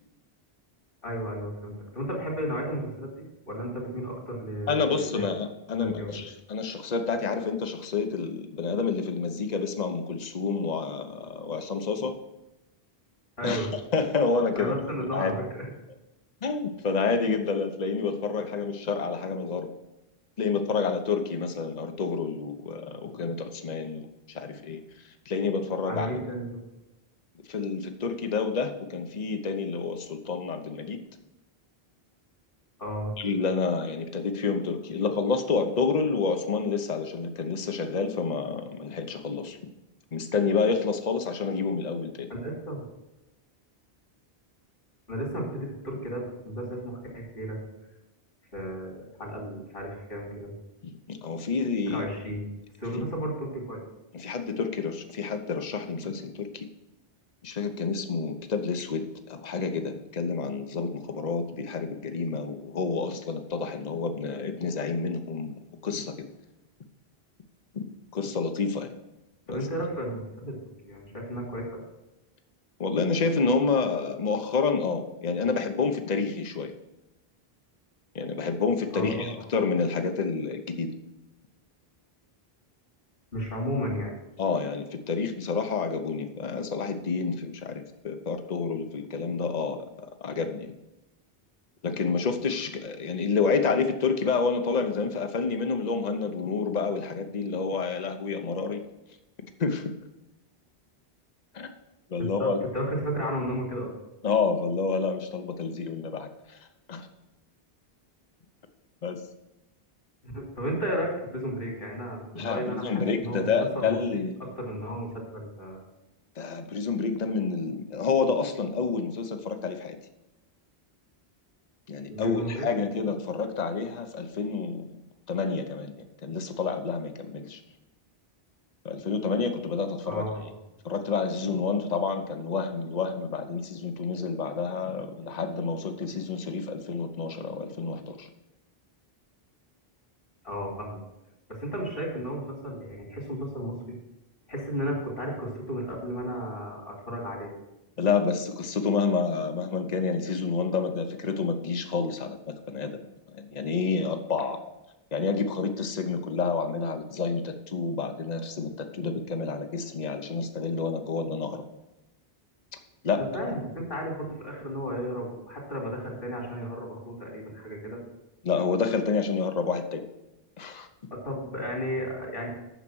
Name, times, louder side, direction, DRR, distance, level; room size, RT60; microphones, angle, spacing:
voice 1, 1.0-3.1 3.5-5.3 5.8-6.1 13.4-13.7 14.5-15.7 25.9-26.6 32.8-33.1 42.3-42.8 45.1-47.6 48.5-50.5 51.9-52.5 52.8-53.8 69.5-70.6 70.8-71.8 78.9-79.3 83.3-84.1 102.2-103.9 110.2-114.2 114.6-115.8 122.1-122.7 130.1-130.5 140.4-141.0 141.5-144.0 144.5-147.5 163.2-168.0 171.1-172.5, equal, 65° left, -2 dB, 3.0 m, -33 dB
voice 2, 4.7-12.1 13.4-13.7 13.9-14.7 15.1-15.4 16.4-19.7 20.4-24.1 24.3-24.8 25.3-26.1 27.5-31.0 33.2-39.6 40.1-42.3 50.8-52.1 54.1-56.7 57.4-65.6 65.8-66.3 67.7-67.8 68.1-68.9 69.5-69.6 72.8-76.7 78.1-80.9 84.4-89.9 90.2-90.7 91.8-98.8 99.4-99.9 101.5-101.7 102.1-102.6 104.2-106.6 106.9-107.1 109.0-109.2 112.4-114.4 116.4-120.0 121.9-124.9 125.3-127.6 128.8-130.2 130.8-138.3 148.0-152.4 152.7-154.6 155.1-161.6 163.0-163.3 168.4-170.0 170.6-170.9, left 5 dB, 45° left, 7 dB, 0.9 m, -29 dB
9.2 x 6.5 x 6.1 m, 0.96 s
omnidirectional pair, 1.0 m